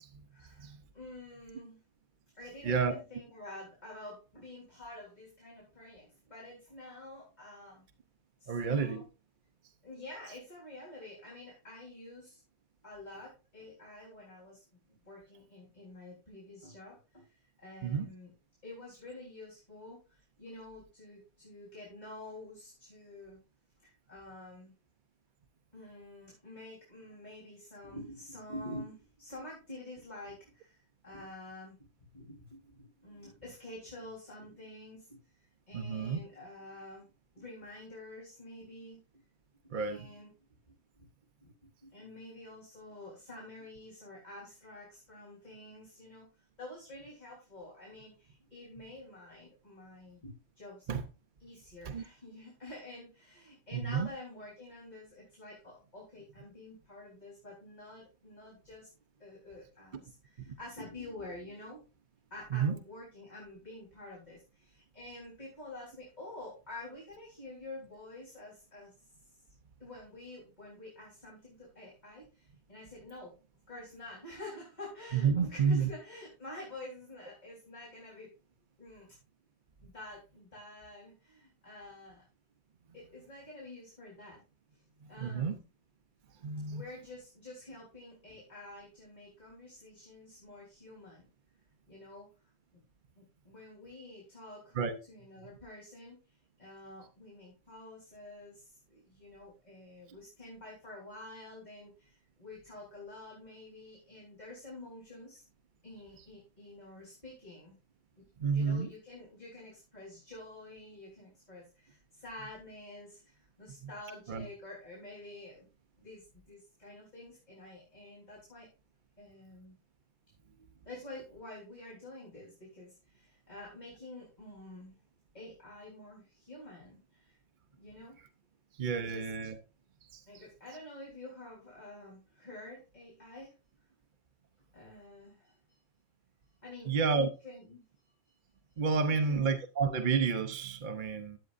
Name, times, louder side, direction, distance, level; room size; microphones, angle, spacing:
voice 1, 0.3-1.8 2.3-7.9 8.4-9.1 9.8-12.4 12.8-18.3 18.6-23.4 23.8-24.7 25.7-31.9 32.1-35.2 35.7-37.1 37.3-39.2 39.6-40.3 40.7-41.1 41.4-46.3 46.6-50.9 51.4-58.9 59.2-61.8 62.3-68.9 69.8-73.3 73.7-78.3 78.8-79.2 79.8-82.2 82.9-84.4 84.7-84.8 85.1-85.6 86.7-91.3 91.9-92.3 92.7-92.8 93.2-94.8 95.1-105.4 105.8-107.8 108.4-115.7 116.0-118.7 119.2-119.8 120.8-125.0 125.3-127.4 127.8-128.2 129.0-129.3 130.3-133.5 134.7-135.8 136.6-137.8 138.3-138.4 138.9-139.4, left 1 dB, 40° left, 4.0 m, -49 dB
voice 2, 2.6-2.9 8.5-9.1 17.8-18.1 35.7-36.2 39.7-40.1 50.9-51.0 51.9-52.0 53.7-54.1 60.5-60.6 62.5-62.8 75.1-75.9 85.2-85.6 86.4-86.8 94.7-95.0 108.4-108.9 113.8-113.9 114.3-114.5 128.7-129.6 130.1-130.2 136.9-137.3 138.8-141.4, right 5 dB, 50° right, 0.9 m, -30 dB
13.5 x 8.4 x 2.5 m
omnidirectional pair, 1.1 m